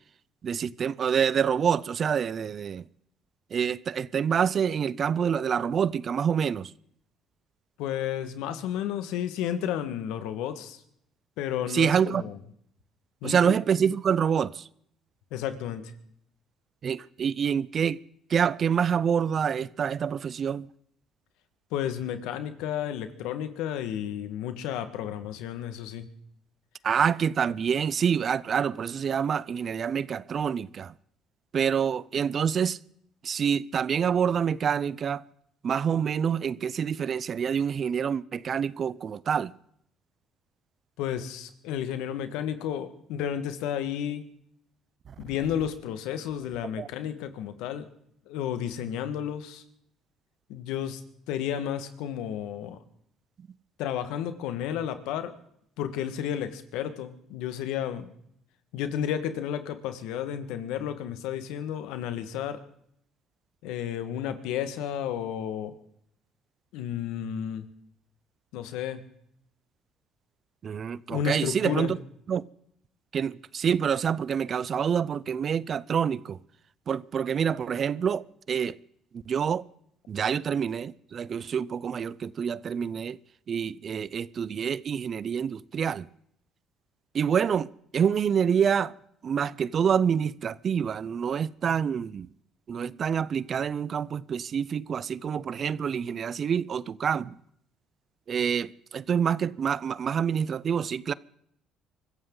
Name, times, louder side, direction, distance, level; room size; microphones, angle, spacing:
voice 1, 0.4-2.9 3.5-6.7 11.7-12.2 13.2-14.7 16.8-18.0 18.3-20.7 26.8-30.9 31.5-32.8 33.2-35.2 35.6-39.5 45.1-45.2 46.8-46.9 53.4-53.5 70.6-72.0 72.3-72.4 73.1-76.4 76.9-78.8 79.1-79.7 80.1-83.2 83.5-86.1 87.1-88.9 89.2-92.3 92.7-97.4 98.3-101.1, right 7 dB, 45° right, 0.6 m, -27 dB
voice 2, 7.8-10.8 11.4-12.4 13.2-13.5 15.3-15.9 21.7-26.1 41.0-44.3 45.2-47.9 48.2-49.6 50.5-51.0 51.3-52.8 53.8-55.3 55.8-58.1 58.7-62.6 63.6-65.7 66.7-67.7 68.5-69.0 71.1-71.9, left 9 dB, 85° left, 1.6 m, -32 dB
24.5 x 15.0 x 3.9 m
cardioid pair, 90°, 0 cm